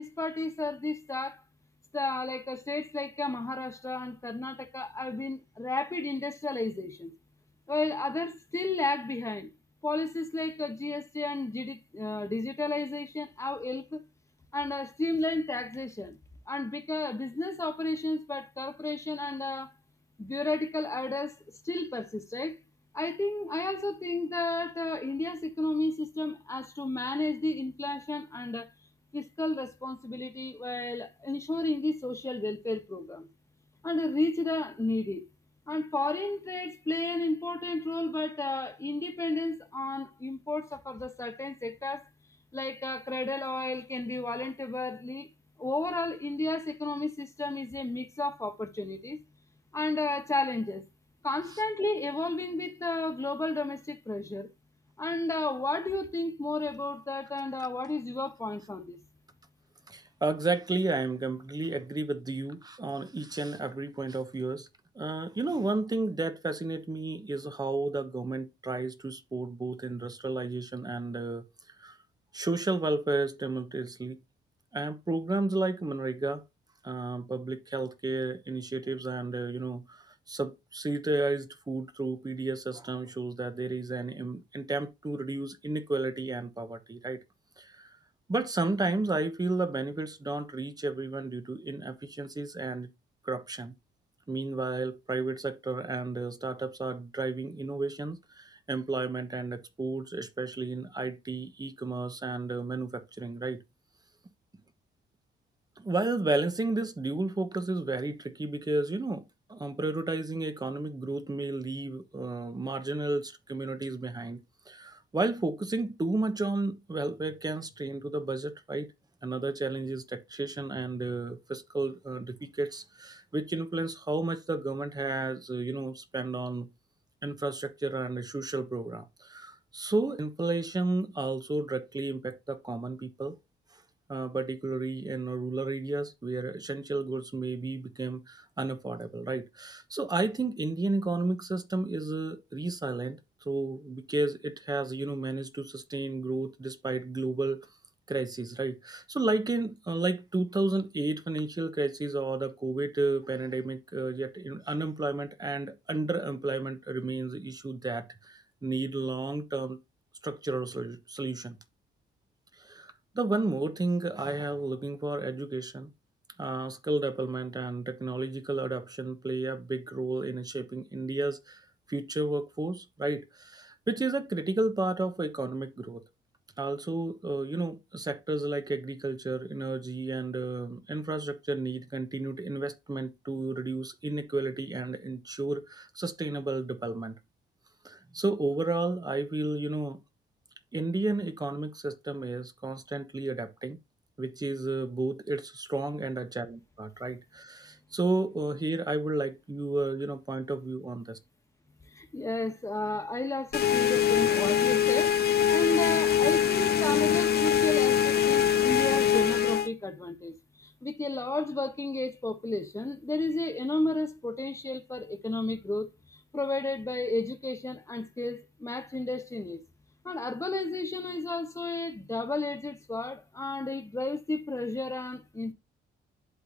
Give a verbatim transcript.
These parties are the start, sta- like uh, states like uh, Maharashtra and Karnataka have been rapid industrializations, while others still lag behind. Policies like uh, G S T and G D, uh, digitalization have helped and uh, streamline taxation and because business operations, but corporation and uh, bureaucratical hurdles still persist, right? I think I also think that uh, India's economy system has to manage the inflation and uh, fiscal responsibility while ensuring the social welfare programs and reach the needy. And foreign trades play an important role, but uh, independence on imports of the certain sectors like uh, cradle oil can be voluntarily. Overall, India's economic system is a mix of opportunities and uh, challenges, constantly evolving with uh, global domestic pressure. And uh, what do you think more about that? And uh, what is your points on this? Exactly, I am completely agree with you on each and every point of yours. Uh, you know, one thing that fascinates me is how the government tries to support both industrialization and uh, social welfare simultaneously. And programs like Manrega, uh, public healthcare initiatives, and uh, you know, subsidized food through P D S system shows that there is an im- attempt to reduce inequality and poverty, right? But sometimes I feel the benefits don't reach everyone due to inefficiencies and corruption. Meanwhile, private sector and uh, startups are driving innovations, employment and exports, especially in I T, e-commerce and uh, manufacturing, right? While balancing this dual focus is very tricky because you know um, prioritizing economic growth may leave uh, marginal communities behind while focusing too much on welfare can strain to the budget, right? Another challenge is taxation and uh, fiscal uh, deficits, which influence how much the government has, uh, you know, spent on infrastructure and social program. So inflation also directly impact the common people, uh, particularly in rural areas where essential goods maybe become unaffordable, right? So I think Indian economic system is uh, resilient through because it has you know managed to sustain growth despite global crises, right? So like in uh, like two thousand eight financial crisis or the COVID uh, pandemic, uh, yet in unemployment and underemployment remains an issue that need long term structural sol- solution. The one more thing I have looking for education, uh, skill development, and technological adoption play a big role in shaping India's future workforce, right? Which is a critical part of economic growth. Also, uh, you know, sectors like agriculture, energy, and um infrastructure need continued investment to reduce inequality and ensure sustainable development. So overall, I feel you know Indian economic system is constantly adapting, which is uh, both its strong and a challenge part, right? So uh, here I would like you, uh, you know, point of view on this. Yes, uh, I'll also feel the same what you said. And uh, I think another crucial aspect is India's demographic advantage. With a large working age population, there is a enormous potential for economic growth provided by education and skills match industry needs. And urbanization is also a double-edged sword and it drives the pressure on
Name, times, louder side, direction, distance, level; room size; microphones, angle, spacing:
voice 1, 0.0-1.4 1.9-7.1 7.7-9.5 9.8-14.0 14.5-16.2 16.5-19.7 20.2-22.6 22.9-28.7 29.1-33.3 33.8-35.2 35.7-42.1 42.5-45.3 45.6-49.2 49.7-50.8 51.2-54.5 55.0-59.0 201.9-219.6 220.0-225.5, left 2 dB, 15° left, 1.5 m, -32 dB
voice 2, 59.9-64.7 64.9-71.4 71.8-72.0 72.3-74.2 74.7-76.4 76.8-87.2 87.6-87.9 88.3-92.9 93.2-93.7 94.3-103.6 105.8-114.4 114.7-118.9 119.2-126.7 127.2-133.3 134.1-147.7 148.1-159.8 160.2-161.6 162.6-165.9 166.4-176.0 176.6-187.2 187.8-190.0 190.7-193.8 194.2-201.2, right 2 dB, 20° right, 1.1 m, -32 dB
sound 1, 203.5-209.7, left 9 dB, 55° left, 0.7 m, -23 dB
11.5 x 3.8 x 2.7 m
cardioid pair, 90°, 20 cm